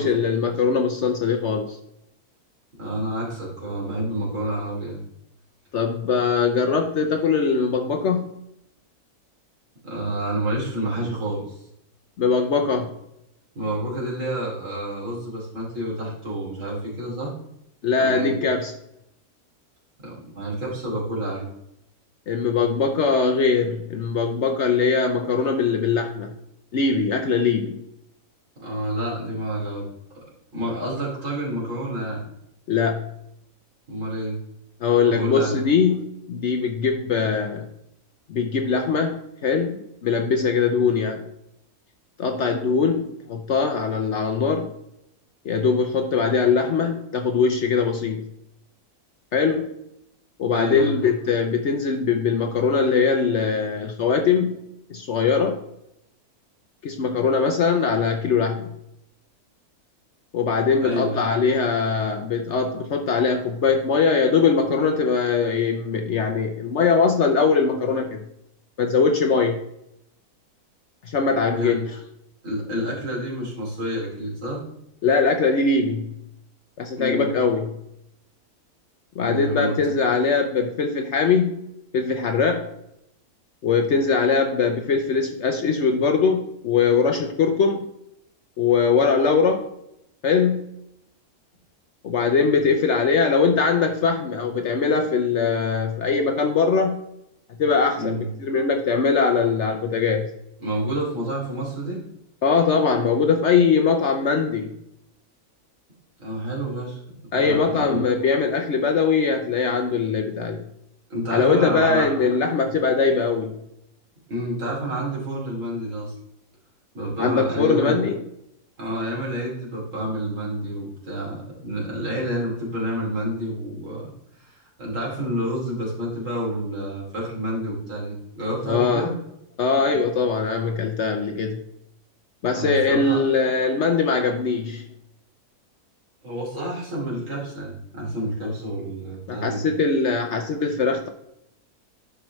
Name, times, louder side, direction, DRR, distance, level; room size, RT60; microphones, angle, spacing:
voice 1, 0.0-1.8 5.7-8.4 12.2-12.9 17.8-18.8 22.3-26.3 26.7-27.8 32.7-33.1 34.8-37.7 38.3-41.3 42.2-44.7 45.4-48.2 49.3-49.7 50.4-55.6 56.8-58.7 60.3-68.2 68.8-69.6 71.1-71.9 75.0-76.1 76.8-77.8 79.2-81.7 81.9-82.7 83.6-87.9 88.6-89.7 90.2-90.7 92.0-97.0 97.6-100.3 102.4-104.7 107.3-110.6 111.3-113.6 117.2-118.2 128.6-129.1 129.6-131.6 132.4-134.9 139.3-141.1, left 5 dB, 60° left, 5 dB, 0.9 m, -21 dB
voice 2, 2.8-5.0 9.8-11.6 13.5-17.3 18.0-18.3 20.0-21.5 28.6-29.9 30.5-32.2 33.9-34.4 35.0-35.6 50.5-50.9 60.8-61.2 71.6-71.8 72.4-74.6 77.0-77.3 79.2-79.7 98.0-98.2 100.6-102.0 106.2-107.0 107.3-108.0 111.1-112.1 114.3-116.1 116.9-118.0 118.8-124.1 124.4-129.1 132.5-133.2 136.2-139.6, right 1 dB, 55° right, -5 dB, 3.2 m, -29 dB
11.0 x 4.7 x 3.1 m, 0.79 s
omnidirectional pair, 1.6 m